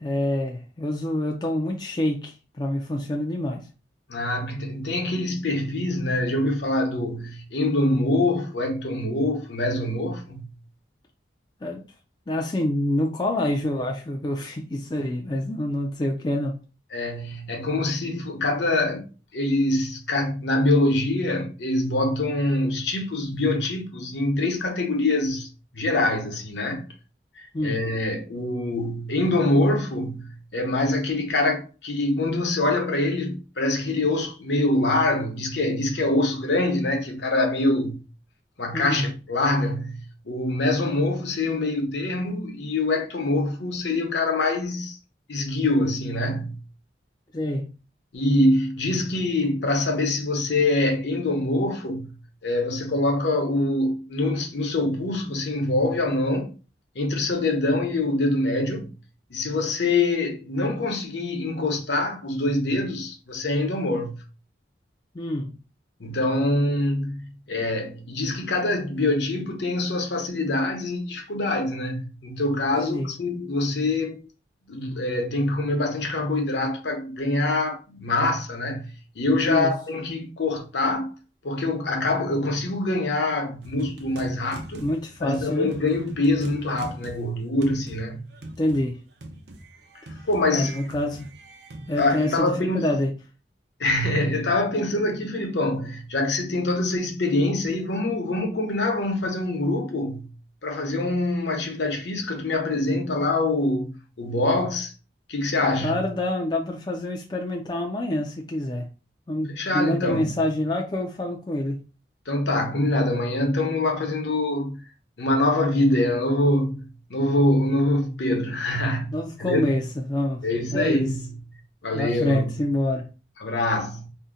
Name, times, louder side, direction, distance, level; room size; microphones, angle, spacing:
voice 1, 0.0-3.7 11.6-11.8 12.3-16.6 27.5-27.8 38.7-39.0 47.3-47.7 65.1-65.6 72.8-73.1 79.4-79.7 84.8-85.7 88.6-89.0 90.2-90.3 90.5-91.3 91.9-93.1 105.8-108.9 109.3-111.8 119.1-120.4 120.7-121.1 121.9-123.1, left 1 dB, 25° left, 0.3 m, -26 dB
voice 2, 4.1-10.5 16.9-19.0 19.3-25.5 25.7-26.9 27.4-38.0 38.6-40.0 40.2-45.0 45.3-46.6 48.1-52.1 52.4-56.5 56.9-58.9 59.3-64.1 66.0-74.2 74.7-78.9 79.2-81.1 81.4-84.9 85.2-88.2 90.3-90.8 92.0-93.0 93.8-100.3 100.6-103.9 104.2-104.9 105.3-106.0 109.5-110.4 112.3-114.8 115.2-119.7 120.4-121.3 121.8-122.5 123.4-124.1, left 2 dB, 75° left, 0.8 m, -24 dB
sound 1, 83.6-92.4, right 1 dB, 65° right, 0.6 m, -42 dB
2.7 x 2.1 x 3.6 m
head